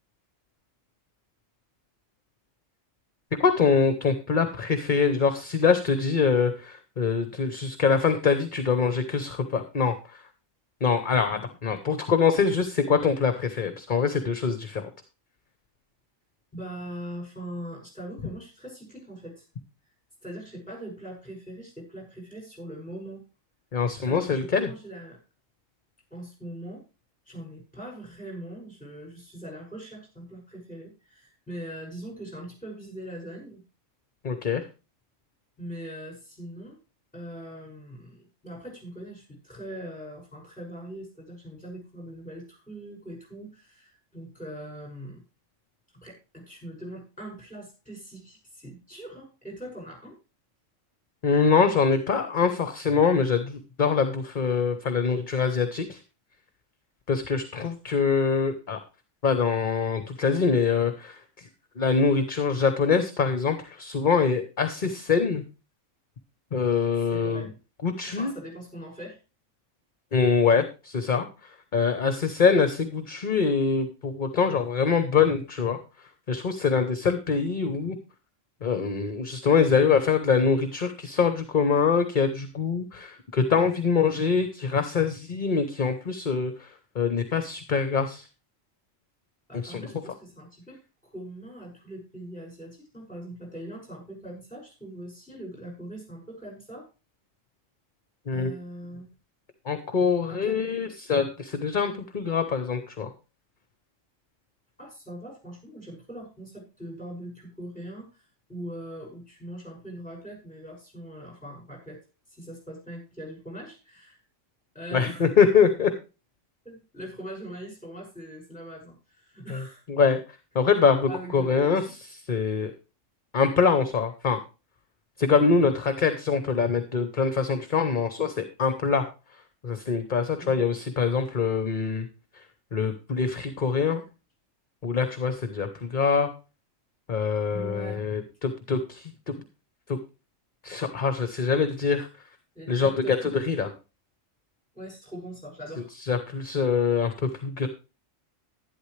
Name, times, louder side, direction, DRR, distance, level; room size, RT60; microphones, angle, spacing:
voice 1, 3.4-10.3 10.8-14.8 23.7-24.7 34.2-34.6 51.2-56.0 57.1-58.8 59.2-61.5 61.8-65.4 66.5-67.5 67.8-68.3 70.1-75.8 76.3-78.0 78.6-88.3 89.5-89.8 98.3-98.5 99.6-103.1 114.9-115.9 119.5-119.6 119.9-120.2 120.5-121.8 122.1-122.7 123.3-124.4 125.2-129.1 129.3-132.1 132.3-132.4 132.7-134.0 134.8-136.3 137.1-139.3 139.9-140.0 140.6-142.1 142.7-143.7 146.0-147.7, left 5 dB, 40° left, 8 dB, 1.0 m, -24 dB
voice 2, 16.5-19.5 20.2-23.2 24.0-25.2 26.1-26.8 27.3-33.6 35.6-36.8 37.1-45.2 45.9-50.2 67.0-67.5 68.1-69.2 89.5-96.9 98.3-99.1 100.3-100.6 104.8-112.0 112.3-114.2 114.7-115.3 116.6-119.8 121.0-121.9 130.4-130.7 137.5-138.0 142.5-143.3 144.7-145.9, right 1 dB, 5° left, -1 dB, 6.3 m, -41 dB
11.5 x 11.0 x 3.3 m, 0.31 s
omnidirectional pair, 1.4 m